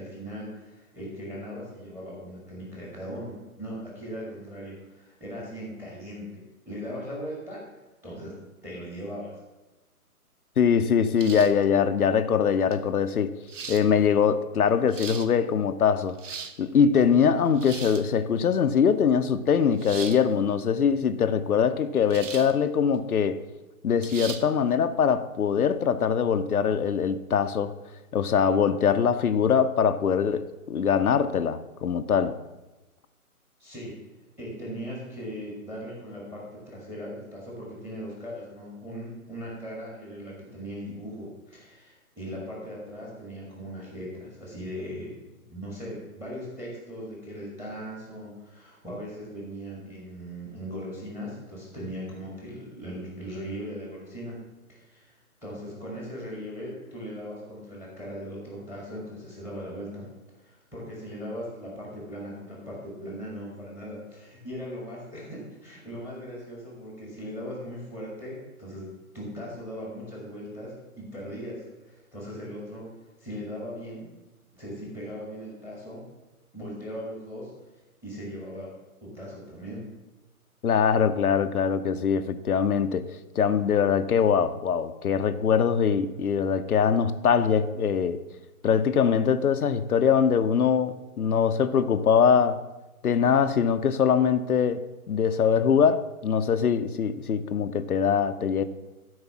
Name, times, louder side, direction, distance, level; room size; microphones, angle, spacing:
voice 1, 0.0-8.4 8.6-9.3 33.6-34.0 34.4-45.2 45.5-54.4 54.7-55.1 55.4-60.1 60.4-72.9 73.2-74.1 74.5-76.1 76.5-77.5 78.0-78.7 79.0-79.9, equal, 5° right, 1.9 m, -39 dB
voice 2, 10.6-13.4 13.7-16.2 16.6-23.4 23.8-27.7 28.1-32.4 80.6-83.1 83.4-88.2 88.6-92.6 93.0-98.6, left 7 dB, 75° left, 0.8 m, -23 dB
sound 1, 11.2-11.6 12.7-12.8 13.5-13.9 14.7-15.3 16.0-16.6 17.5-18.1 19.8-20.2 22.1-22.5 22.9-23.0 24.0-24.4, right 6 dB, 55° right, 0.9 m, -38 dB
12.0 x 4.8 x 5.9 m
figure-of-eight pair, 145°, 45 cm